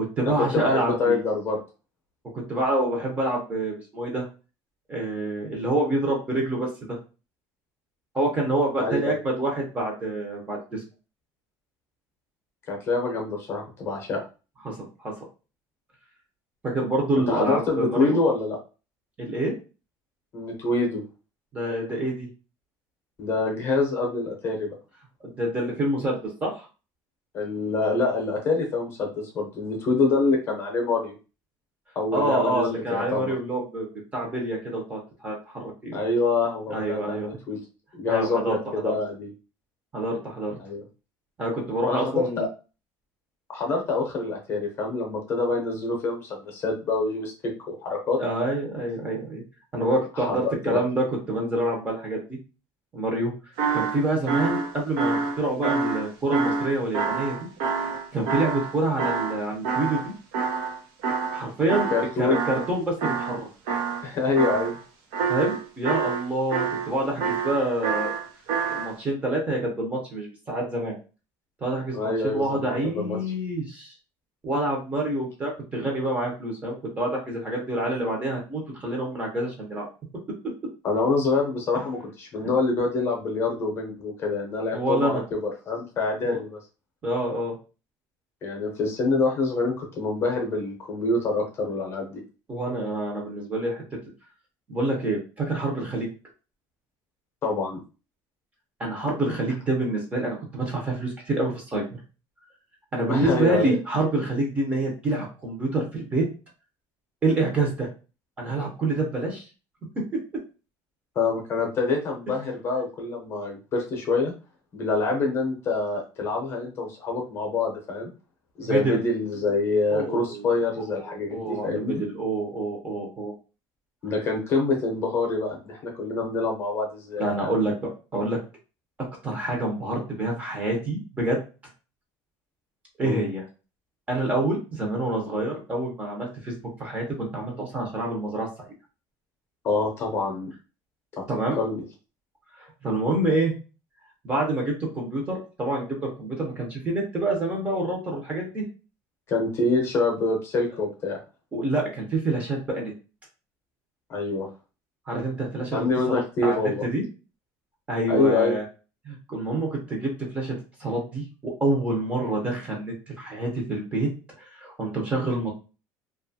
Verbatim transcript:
كنت انا كنت بعشق بحب العب بيه. تايجر برضه. وكنت بقى وبحب العب ب- باسمه ايه ده، آه، اللي هو بيضرب برجله بس ده. هو كان هو بقى تاني ايوه، اجمد واحد بعد بعد ديسكو. كانت لعبة جامدة بصراحة، كنت بعشقها. حصل حصل. فاكر برضو انت الالعاب حضرت ماريو. النتويدو ولا لا؟ الايه؟ النتويدو ده ده ايه دي؟ ده جهاز قبل الاتاري بقى. ده, ده اللي فيه المسدس صح؟ ال- لا، الاتاري فيها مسدس برضه، النتويدو ده اللي كان عليه ماريو، اول لعبة اه اه، اللي نزلت كان عليه ماريو، يعتبر. اللي هو ب- بتاع بلية كده وتقعد تتح- تتحرك في ايدك. ايوه، هو ده ايوه بقى ايوه. النتويدو، ايوه جهاز ابيض حضرته حضرته. كده قديم. حضرت حضرت. ايوه، انا كنت بروح وانا حضرت اصلا. حضرت اواخر الاتاري، فاهم لما ابتدى بقى ينزلوا فيها مسدسات بقى وجويستيك وحركات. ايوه ايوه ايوه ايوه. انا بقى كنت حضرت حضرت بقى. الكلام ده، كنت بنزل العب بقى الحاجات دي. ماريو. كان في بقى زمان قبل ما يخترعوا بقى الكرة المصرية واليابانية دي، كان في لعبة كرة على ال... على النتويدو دي. حرفيا الكر... كرتون. الكرتون بس اللي بيتحرك. ايوه ايوه. فاهم يا الله، كنت بقعد احجز بقى ماتشين ثلاثة، هي كانت بالماتش مش بالساعات زمان. كنت بقعد احجز ايوه ماتشين ايوه، واقعد زمان كان بالماتش. اعيش والعب ماريو وبتاع. كنت غني بقى معايا فلوس فاهم، كنت اقعد احجز الحاجات دي، والعيال اللي بعديها هتموت وتخلينا نقوم من على الجهاز عشان نلعب. انا وانا صغير بصراحه ما كنتش من النوع اللي بيقعد يلعب بلياردو وبنج وكده، يعني انا لعبتهم ولا على انا. كبر، فاهم، في و... اعدادي مثلا. اه اه. يعني في السن ده واحنا صغيرين كنت منبهر بالكمبيوتر اكتر والالعاب دي. وانا انا انا بالنسبه لي حته. بقول لك ايه، فاكر حرب الخليج؟ طبعا. انا حرب الخليج ده بالنسبه لي انا كنت بدفع فيها فلوس كتير قوي في السايبر. انا بالنسبه ايوه لي ايوه. حرب الخليج دي ان هي تجيلي على الكمبيوتر في البيت، ايه الاعجاز ده؟ انا هلعب كل ده ببلاش. فاهمك، انا ابتديت انبهر بقى كل لما كبرت شويه بالالعاب، ان انت تلعبها انت وصحابك مع بعض، فاهم، زي ميدل. ميدل، زي كروس اوه فاير، زي اوه الحاجات دي، اوه على فاهمني. ميدل، اوه اوه اوه اوه. ده كان قمة انبهاري بقى ان احنا كلنا بنلعب مع بعض ازاي، لا انا فاهم. اقول لك بقى، اقول لك اكتر حاجه انبهرت بيها في حياتي بجد ايه قول. هي. انا الاول زمان وانا صغير، اول ما عملت فيسبوك في حياتي كنت عملته اصلا عشان العب المزرعه السعيده. اه طبعا، انت تمام. هتفكرني. فالمهم ايه، بعد ما جبت الكمبيوتر، طبعا جبنا الكمبيوتر ما كانش فيه نت بقى زمان بقى، والراوتر والحاجات دي. كان تقيل شوية ب- بسلك وبتاع. لا كان فيه فلاشات بقى نت. ايوه، عارف انت الفلاشه عندي منها الاتصالات بتاع كتير النت والله. دي؟ ايوه. ايوه ايوه. المهم كنت جبت فلاشه اتصالات دي، واول مره ادخل نت في حياتي في البيت، قمت مشغل الموتور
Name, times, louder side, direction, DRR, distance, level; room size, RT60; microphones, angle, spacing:
voice 1, 0.0-1.2 2.3-4.2 4.9-7.0 8.1-10.8 14.6-14.7 15.0-15.1 16.6-18.2 19.2-19.5 21.5-22.3 25.2-26.6 32.1-33.9 34.1-36.0 36.7-37.4 38.1-38.6 38.8-38.9 39.9-40.6 41.4-42.5 48.2-49.4 49.7-52.4 52.9-53.3 53.7-57.5 58.1-60.1 61.3-63.5 65.3-68.1 68.7-70.9 71.6-73.9 74.4-79.9 84.7-85.2 86.2-86.4 87.0-87.6 92.5-93.8 94.7-96.1 98.8-102.0 102.9-106.3 107.2-107.9 108.4-109.4 118.6-119.0 119.9-120.5 120.7-120.8 121.1-123.3 127.2-128.4 129.2-131.4 133.0-133.4 134.1-136.5 136.8-138.7 141.3-141.6 142.6-143.5 144.2-148.6 151.5-152.9 155.1-157.0 157.9-158.6 159.0-160.5 160.8-164.1 164.4-165.5, right 2 dB, 20° right, 0 dB, 0.6 m, -27 dB
voice 2, 0.5-1.6 8.8-9.2 12.7-14.2 17.3-18.6 20.3-21.0 23.2-24.7 27.3-31.1 32.0-33.3 35.9-37.6 37.9-39.3 40.6-40.8 41.9-42.5 43.5-47.3 47.7-48.2 50.2-50.8 61.9-62.4 64.0-64.8 71.9-73.2 80.8-86.6 88.4-92.2 97.4-97.8 103.1-103.7 111.2-114.3 114.7-118.1 118.6-122.0 124.0-127.5 133.0-133.3 139.6-140.5 141.6-141.8 149.3-151.2 154.1-154.5 155.7-156.8 158.1-158.6, left 3 dB, 30° left, 1 dB, 0.7 m, -26 dB
sound 1, 53.6-59.4 59.6-62.7 63.0-64.1 64.4-64.8 65.1-66.9 67.2-68.9, right 5 dB, 90° right, 0.6 m, -27 dB
2.6 x 2.3 x 2.6 m, 0.33 s
cardioid pair, 175°, 8 cm